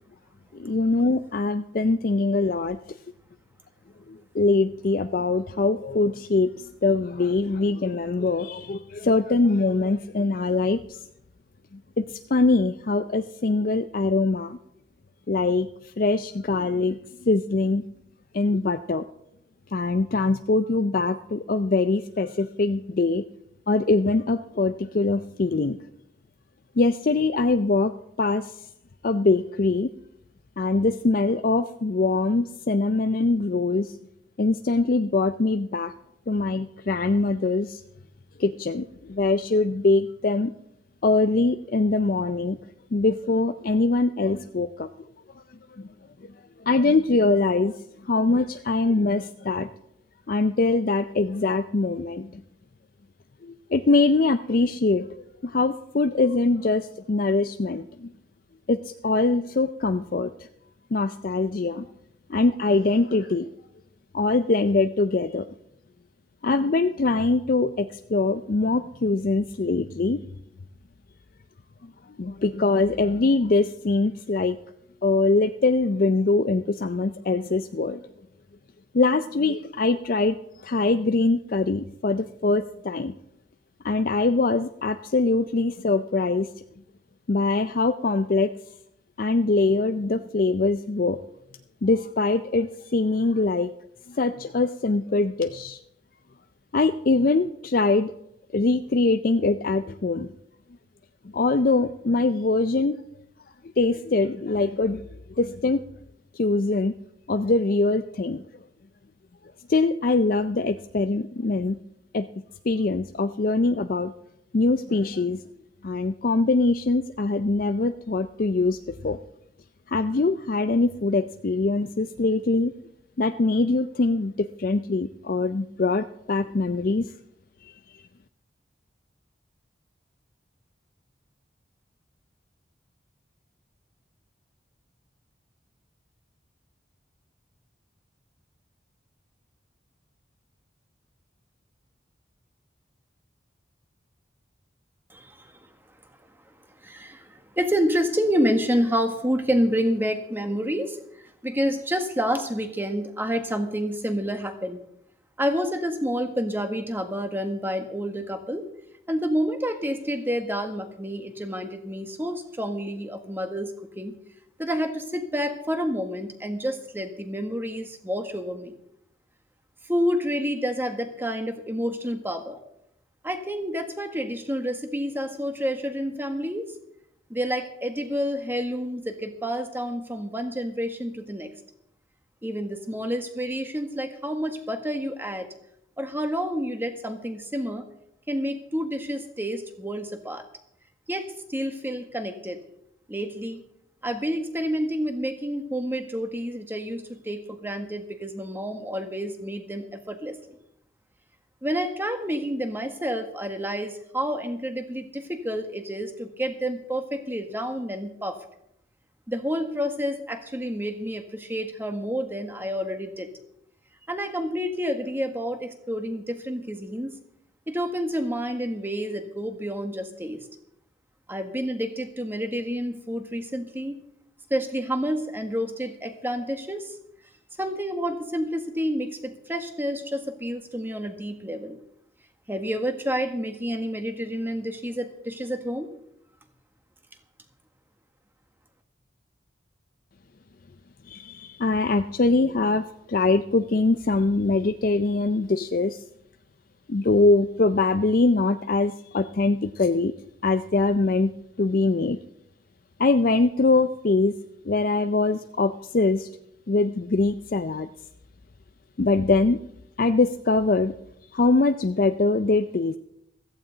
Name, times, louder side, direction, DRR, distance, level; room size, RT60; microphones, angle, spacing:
voice 1, 0.5-2.8 4.1-11.0 12.0-14.6 15.3-17.8 18.3-19.0 19.7-23.2 23.7-25.8 26.8-27.9 28.2-28.5 29.0-29.9 30.6-33.9 34.4-35.9 36.3-37.8 38.4-40.5 41.0-42.6 42.9-44.9 46.7-47.7 48.0-49.7 50.3-52.4 53.4-55.1 55.4-58.1 58.7-60.3 60.9-61.9 62.3-63.5 64.1-65.5 66.4-70.2 72.2-74.6 75.0-78.0 78.9-80.3 80.6-83.1 83.8-86.5 87.3-88.5 89.2-91.2 91.8-93.7 94.1-95.8 96.7-98.1 98.5-100.3 101.3-103.0 103.8-105.0 105.4-105.8 106.4-106.9 107.3-108.4 109.7-111.8 112.1-112.3 112.7-114.1 114.5-115.4 115.8-119.2 119.9-122.7 123.2-127.1 241.1-242.8 243.1-246.0 246.9-250.1 250.4-251.3 251.6-252.2 253.0-254.3 254.6-256.3 256.7-257.9 259.0-259.6 260.0-260.9 261.3-262.9, left 3 dB, 50° left, 9 dB, 0.4 m, -23 dB
voice 2, 145.1-145.5 146.8-154.8 155.4-158.6 159.1-164.2 164.6-168.7 169.9-172.6 173.2-176.6 177.3-181.5 182.4-185.5 186.0-187.9 188.3-190.5 191.1-192.6 193.1-193.6 194.0-200.4 201.6-208.4 209.3-213.3 214.1-217.2 217.7-220.5 221.3-224.0 224.5-227.0 227.6-231.8 232.5-235.9, equal, 10° right, 6 dB, 1.4 m, -29 dB
16.0 x 14.5 x 3.9 m, 0.77 s
head